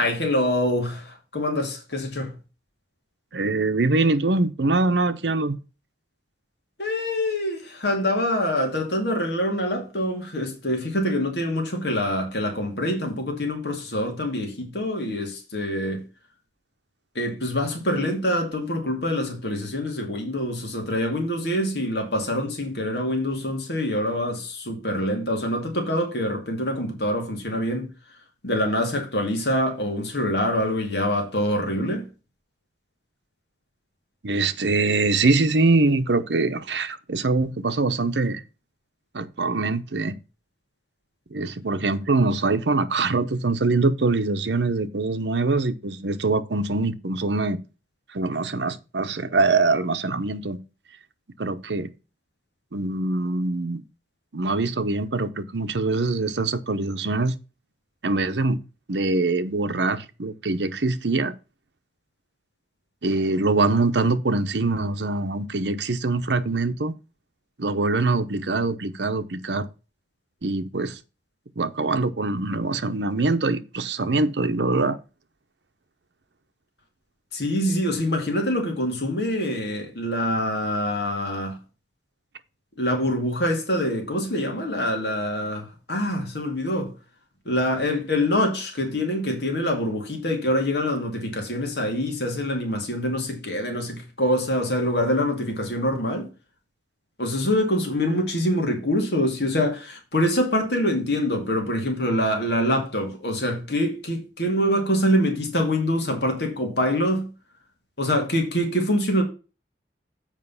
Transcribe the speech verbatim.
Ay, hello. ¿Cómo andas? ¿Qué has hecho? Eh, bien, bien, ¿y tú? Pues nada, nada, aquí ando. Eh, andaba tratando de arreglar una laptop. Este, fíjate que no tiene mucho que la, que la compré y tampoco tiene un procesador tan viejito y este, eh, pues va súper lenta, todo por culpa de las actualizaciones de Windows. O sea, traía Windows diez y la pasaron sin querer a Windows once y ahora va súper lenta. O sea, ¿no te ha tocado que de repente una computadora funciona bien, de la nada se actualiza o un celular o algo y ya va todo horrible? Este, sí, sí, sí, creo que es algo que pasa bastante actualmente. Este, por ejemplo, en los iPhone a cada rato están saliendo actualizaciones de cosas nuevas y pues esto va a consume y consume almacenas- hace- eh, almacenamiento. Creo que mm, no he visto bien, pero creo que muchas veces estas actualizaciones, en vez de, de borrar lo que ya existía, eh, lo van montando por encima, o sea, aunque ya existe un fragmento, lo vuelven a duplicar, duplicar, duplicar, y pues va acabando con el almacenamiento y procesamiento y bla, bla, bla. Sí, sí, sí, o sea, imagínate lo que consume la, la burbuja esta de, ¿cómo se le llama? La, la, ah, se me olvidó. La, el, el notch que tienen, que tiene la burbujita y que ahora llegan las notificaciones ahí y se hace la animación de no sé qué, de no sé qué cosa, o sea, en lugar de la notificación normal. Pues eso de consumir muchísimos recursos, y o sea, por esa parte lo entiendo, pero por ejemplo, la, la laptop, o sea, ¿qué, qué, qué nueva cosa le metiste a Windows aparte de Copilot? O sea, ¿qué, qué, qué funcionalidad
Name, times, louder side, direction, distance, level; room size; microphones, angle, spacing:
voice 1, 0.0-2.3 6.8-16.0 17.1-27.9 28.4-32.0 77.3-81.6 82.8-86.9 87.5-96.3 97.2-107.3 108.0-109.2, left 1 dB, 65° left, 2.3 m, -25 dB
voice 2, 3.3-5.6 34.2-38.4 39.1-40.1 41.3-47.6 48.1-50.6 51.4-51.9 52.7-53.8 54.3-57.4 58.0-58.6 58.9-61.3 63.0-66.9 67.6-69.7 70.4-71.0 71.6-75.0, right 3 dB, 75° right, 0.9 m, -23 dB
7.5 x 5.2 x 5.6 m
head